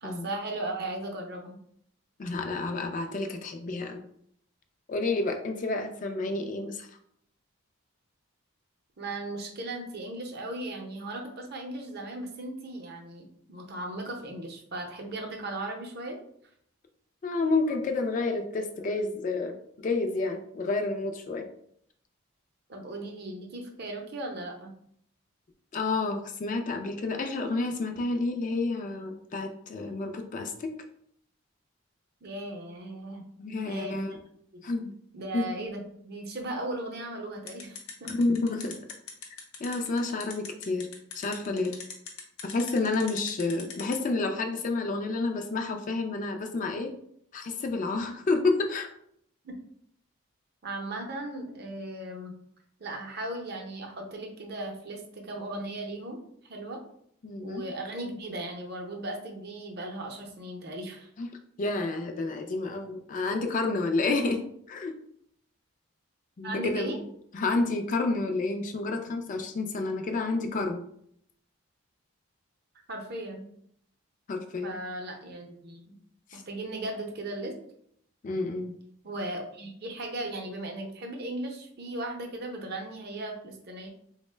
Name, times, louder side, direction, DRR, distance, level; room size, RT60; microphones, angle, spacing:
voice 1, 0.0-1.6 9.0-16.2 22.7-24.7 32.2-33.2 33.6-34.2 34.5-34.6 35.1-38.1 49.4-49.5 50.6-52.3 52.8-56.8 57.4-61.1 66.4-67.0 72.9-73.5 74.6-76.0 76.3-77.5 79.0-83.9, right 1 dB, 45° right, 2 dB, 0.6 m, -37 dB
voice 2, 2.2-4.0 4.9-6.9 17.2-19.5 19.8-21.5 25.7-30.7 33.4-34.2 34.6-34.9 35.3-35.5 38.0-38.7 39.6-40.9 41.1-41.8 42.4-46.9 47.3-48.9 57.2-57.6 61.2-61.3 61.6-64.4 64.7-64.9 66.4-67.0 67.3-70.8 74.3-74.8 76.3-76.4 78.2-78.7, left 3 dB, 35° left, 4 dB, 0.3 m, -29 dB
sound 1, 37.5-44.0, left 7 dB, 80° left, 0.7 m, -40 dB
3.6 x 2.1 x 3.2 m, 0.69 s
head